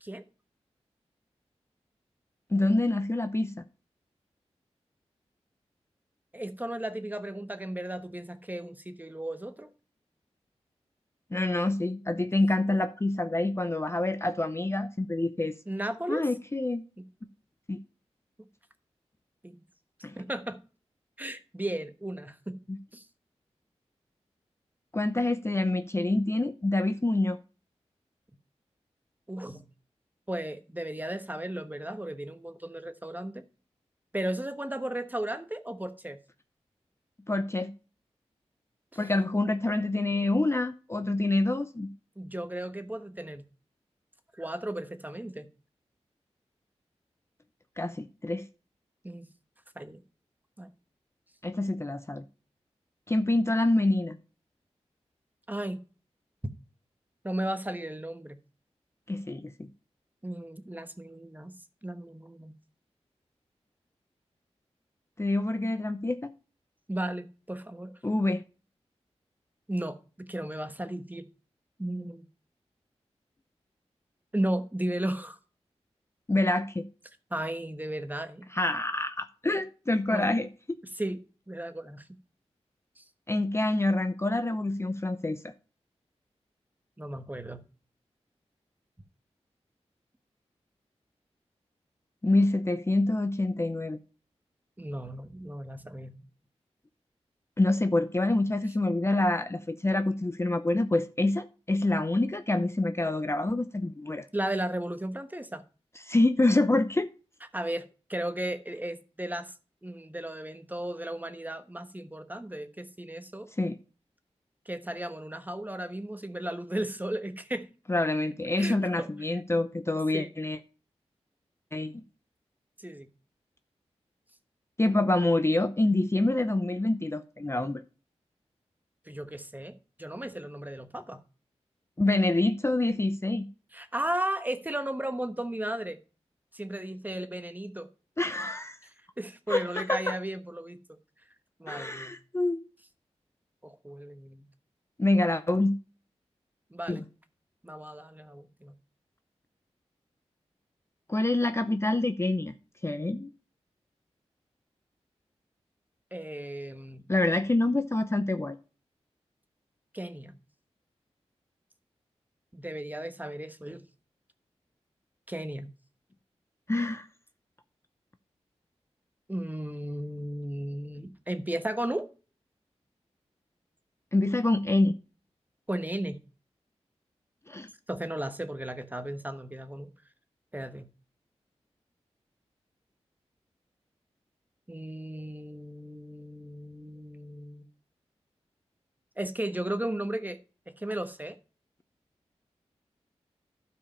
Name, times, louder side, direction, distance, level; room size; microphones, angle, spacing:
voice 1, 2.5-3.6 11.3-15.6 16.1-16.8 17.7-17.8 20.0-20.2 22.7-22.8 24.9-27.4 37.3-37.7 39.0-41.9 47.8-48.4 51.4-52.2 53.1-54.2 59.1-59.5 65.2-66.3 68.0-68.4 76.3-76.8 78.5-80.8 83.3-85.5 92.2-94.0 97.6-104.3 106.0-107.1 113.6-113.8 117.9-120.6 121.7-121.9 124.8-127.8 132.0-133.5 138.2-138.8 139.5-140.2 141.7-142.6 145.0-145.8 146.9-147.0 151.1-152.5 152.8-153.3 157.1-158.6 166.7-167.1 174.1-175.0 177.5-177.7, left 2 dB, 25° left, 0.7 m, -26 dB
voice 2, 6.3-9.7 15.7-16.3 17.0-17.1 19.4-19.6 20.2-20.6 21.2-22.6 22.9-23.1 29.3-29.7 30.3-33.4 34.1-36.2 38.9-39.0 42.2-43.4 44.3-45.5 49.0-49.3 49.7-50.0 50.6-50.7 55.5-55.8 57.2-58.4 60.2-61.5 61.8-62.5 66.9-67.9 69.7-71.3 71.8-72.3 74.3-75.4 77.3-78.5 80.1-80.4 80.9-81.2 81.5-82.1 83.0-83.1 87.0-87.6 94.8-96.2 104.3-105.6 107.5-109.5 109.8-113.5 114.6-117.7 118.6-119.4 120.1-120.3 122.8-123.1 129.0-131.2 133.7-136.0 136.5-137.9 139.2-140.8 141.6-142.1 143.6-144.4 146.7-147.0 147.6-148.7 156.1-157.1 159.9-160.3 162.5-163.8 165.3-165.7 169.3-172.1 175.7-176.2 177.9-179.9 180.5-180.9 184.7-187.7 189.2-190.4 190.8-191.4, right 1 dB, 15° right, 1.3 m, -35 dB
12.0 x 4.9 x 5.6 m
cardioid pair, 55°, 11 cm